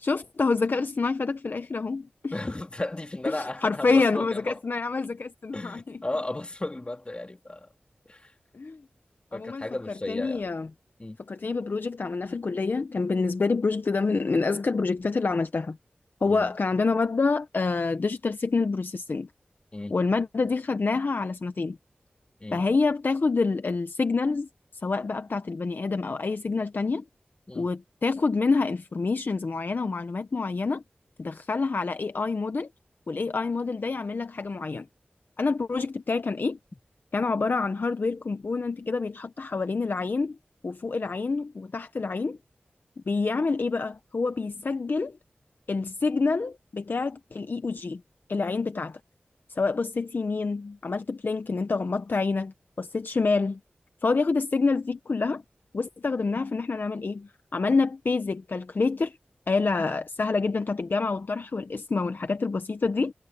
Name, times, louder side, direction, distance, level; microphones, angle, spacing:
voice 1, 0.0-2.3 3.3-6.0 8.5-8.8 9.3-9.6 10.1-10.7 11.3-15.8 16.2-19.3 19.9-21.8 22.5-24.5 24.7-27.0 27.5-30.8 31.2-32.7 33.1-34.9 35.4-36.6 37.1-40.4 40.6-42.4 43.1-45.2 45.7-48.0 48.3-49.0 49.5-53.6 54.0-55.4 55.7-59.2 59.5-63.1, left 4 dB, 60° left, 0.9 m, -27 dB
voice 2, 2.3-4.6 5.5-7.7 8.1-8.3 9.3-10.4 11.0-11.2 16.2-16.5 19.7-19.9 22.4-22.6 27.5-27.7, left 2 dB, 30° left, 3.1 m, -34 dB
wide cardioid pair, 75°, 4 cm